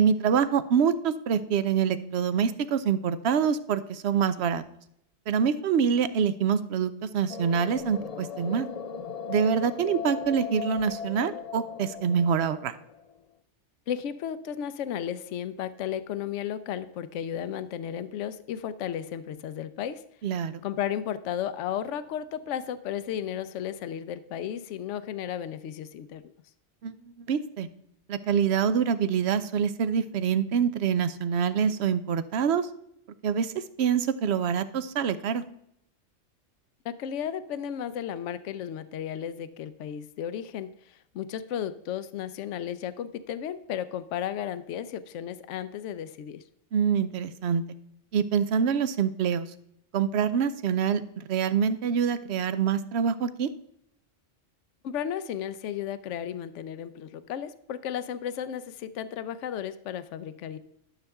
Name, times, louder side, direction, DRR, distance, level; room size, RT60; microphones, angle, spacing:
voice 1, 0.0-4.6 5.3-8.7 9.3-12.7 20.2-20.6 26.8-26.9 27.3-27.7 28.1-32.7 33.2-33.5 33.8-35.4 46.7-47.6 48.1-49.5 49.9-53.5, right 7 dB, 65° right, 13 dB, 0.8 m, -25 dB
sound 1, 7.3-13.1, left 6 dB, 55° left, 0.4 m, -38 dB
voice 2, 13.9-20.0 20.6-26.2 36.8-40.7 41.1-46.4 54.8-60.6, left 9 dB, 75° left, 14 dB, 0.9 m, -34 dB
12.0 x 6.6 x 3.5 m, 0.75 s
omnidirectional pair, 1.3 m